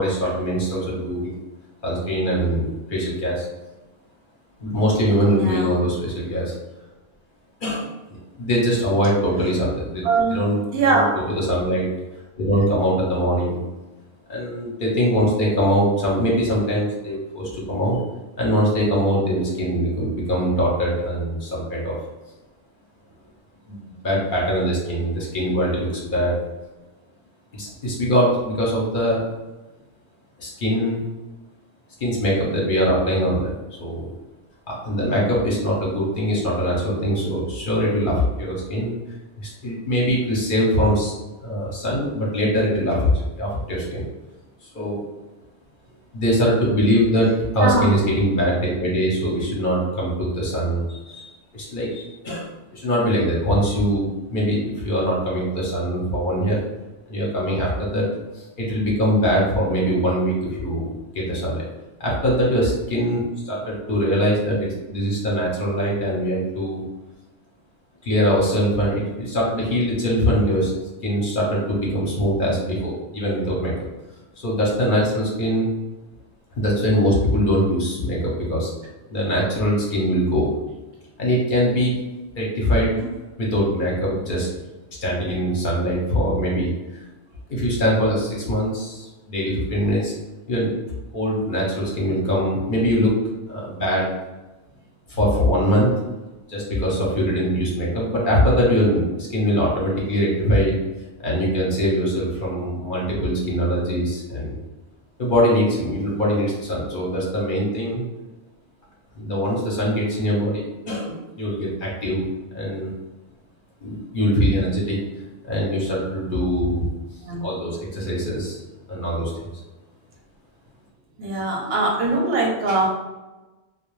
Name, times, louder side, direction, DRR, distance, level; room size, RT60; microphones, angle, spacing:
voice 1, 0.0-1.3 1.8-3.5 4.6-6.5 7.6-7.9 8.4-10.0 10.3-11.9 12.4-13.6 14.3-18.0 18.4-22.0 23.7-26.4 27.5-29.2 30.4-31.0 32.0-33.5 33.8-34.1 34.7-38.9 39.4-41.1 41.4-44.1 44.7-45.0 46.1-54.6 54.8-56.6 57.1-58.1 58.3-61.6 62.0-66.8 68.0-70.7 71.0-73.7 74.4-75.7 76.6-78.7 79.1-80.5 81.2-82.0 82.3-82.9 83.4-84.5 85.0-87.0 87.5-90.1 90.5-90.7 91.1-93.1 93.5-94.1 95.1-95.9 96.5-100.7 101.2-104.6 105.2-108.0 109.1-112.3 112.5-112.9 113.8-115.0 115.4-116.9 117.4-118.6 118.9-119.4, equal, 55° left, -4 dB, 0.9 m, -22 dB
voice 2, 5.3-5.8 10.0-10.4 10.7-11.2 43.7-43.8 47.6-47.9 82.8-83.1 84.0-84.1 117.2-117.5 121.2-122.9, right 2 dB, 75° right, -1 dB, 0.9 m, -22 dB
2.2 x 2.2 x 3.1 m, 1.1 s
omnidirectional pair, 1.1 m